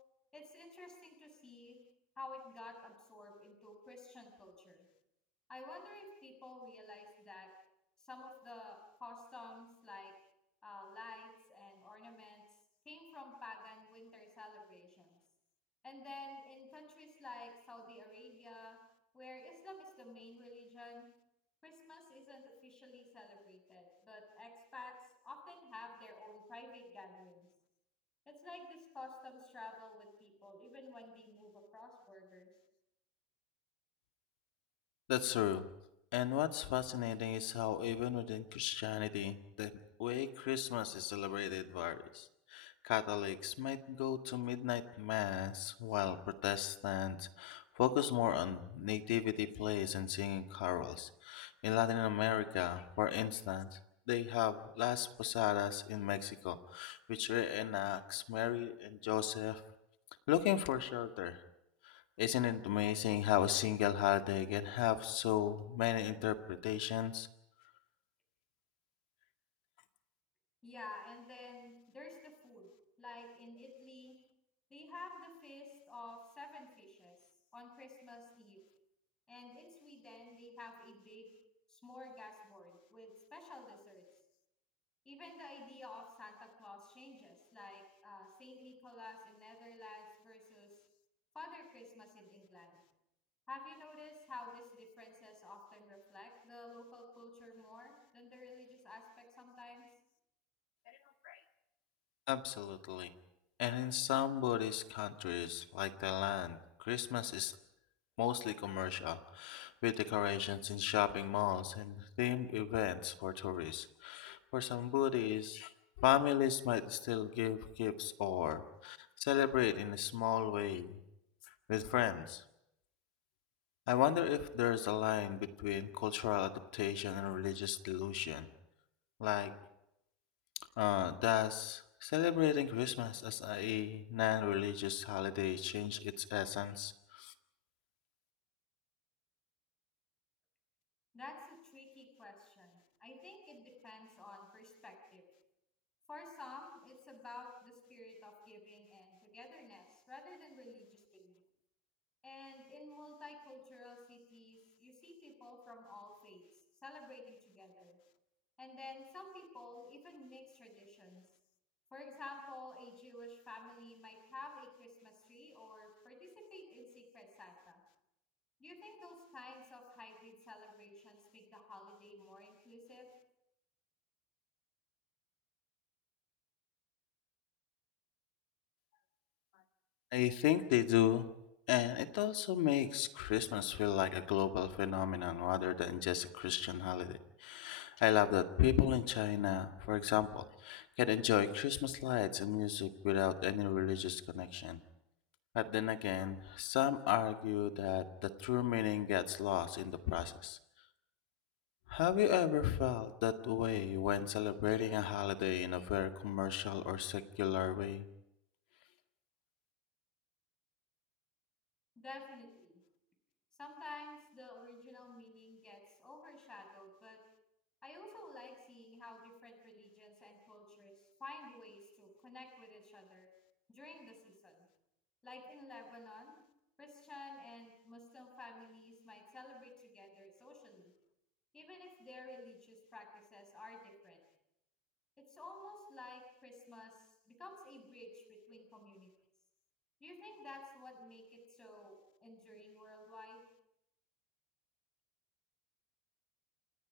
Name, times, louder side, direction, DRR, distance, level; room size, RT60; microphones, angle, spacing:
voice 1, 0.3-1.8 2.2-4.9 5.5-7.5 8.0-10.1 10.6-12.4 12.8-15.2 15.8-18.8 19.1-21.1 21.6-24.9 25.2-27.5 28.3-32.5 65.3-65.4 70.6-72.7 73.0-74.2 74.7-77.2 77.5-78.6 79.3-81.3 81.7-84.0 85.0-90.7 91.3-92.8 93.5-99.9 141.1-145.2 146.1-151.4 152.2-156.4 156.8-158.0 158.6-161.2 161.9-167.8 168.6-173.1 212.0-212.8 213.6-217.2 217.8-223.3 223.7-224.7 225.2-226.4 226.8-230.9 231.5-234.2 235.3-239.1 240.0-243.4, left 2 dB, 15° left, 3 dB, 6.6 m, -53 dB
voice 2, 35.1-35.7 36.1-39.7 40.0-46.2 46.4-53.8 54.1-59.6 60.3-61.4 61.8-67.3 100.9-101.0 101.2-101.4 102.3-103.1 103.6-107.5 108.2-115.7 116.0-121.0 121.7-122.4 123.9-128.5 129.2-129.5 130.8-137.3 180.1-181.2 181.7-194.8 195.5-200.6 201.9-208.1, left 12 dB, 85° left, 7 dB, 1.9 m, -34 dB
29.0 x 28.0 x 5.2 m, 0.82 s
cardioid pair, 160°, 5 cm